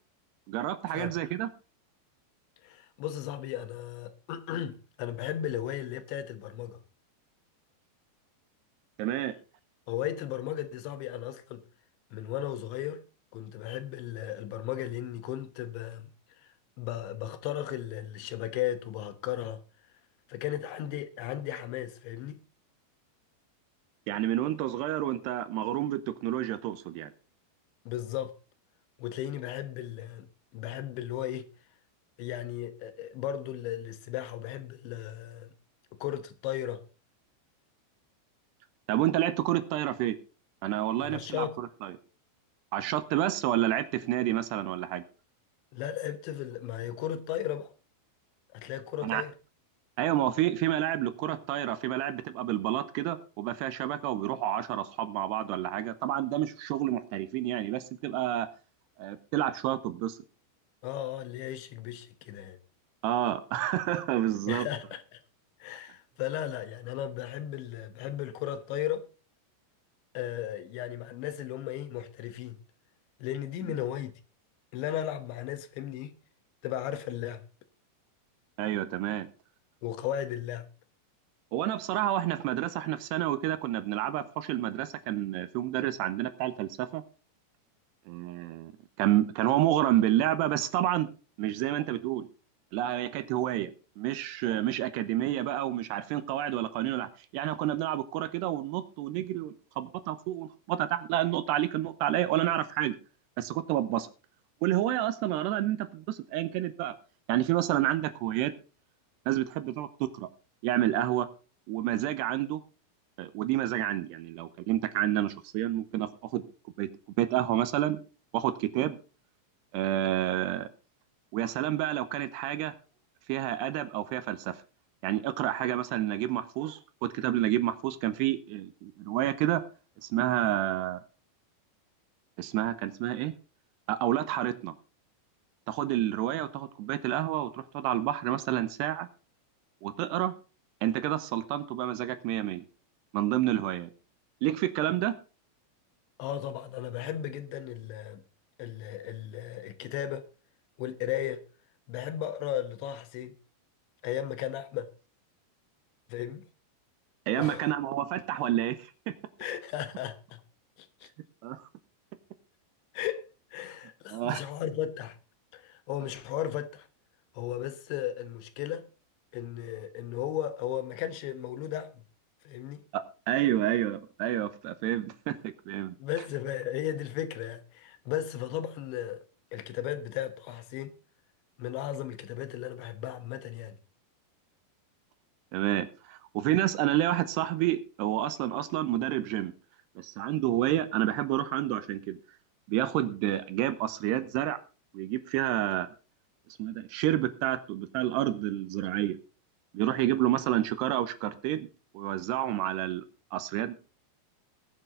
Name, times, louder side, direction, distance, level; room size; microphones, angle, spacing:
voice 1, 0.5-1.5 9.0-9.4 24.1-27.1 38.9-40.2 40.6-42.0 42.7-45.0 49.0-49.2 50.0-58.5 59.0-60.2 63.0-64.7 78.6-79.3 81.5-87.0 88.1-88.7 89.0-91.1 91.4-92.3 92.7-103.0 103.4-104.1 104.6-106.9 107.3-108.5 109.3-110.3 110.6-111.3 111.7-112.6 113.2-116.4 116.8-116.9 117.2-118.0 118.3-119.0 119.7-120.7 121.3-122.7 123.3-124.6 125.0-129.6 130.0-131.0 132.4-133.3 133.9-134.7 135.7-139.1 139.8-140.3 140.8-142.6 143.1-143.9 144.4-145.2 157.3-159.1 161.4-161.6 164.1-164.4 172.9-176.0 185.5-189.5 190.0-192.2 192.7-194.6 194.9-195.9 196.6-199.2 199.7-201.7 201.9-203.0 203.3-203.7, right 13 dB, 80° right, 2.8 m, -29 dB
voice 2, 2.6-6.8 9.9-11.6 12.1-13.0 13.3-16.1 16.4-16.5 16.8-19.6 20.3-22.4 27.9-28.3 29.0-30.3 30.5-31.5 32.2-35.5 36.0-36.8 41.0-41.6 45.7-47.7 48.5-49.3 60.8-62.6 64.5-65.2 65.6-69.0 70.1-72.6 73.2-74.2 74.7-76.2 76.6-77.4 79.8-80.7 146.2-148.2 148.6-150.3 150.8-151.4 151.9-153.3 154.0-154.9 156.1-156.5 157.4-157.7 159.4-160.4 160.8-161.1 162.9-165.2 165.5-166.9 167.3-168.9 169.3-172.0 172.4-172.8 176.0-179.2 179.5-181.0 181.6-183.8, left 12 dB, 90° left, 3.4 m, -35 dB
20.5 x 7.9 x 3.8 m
omnidirectional pair, 5.1 m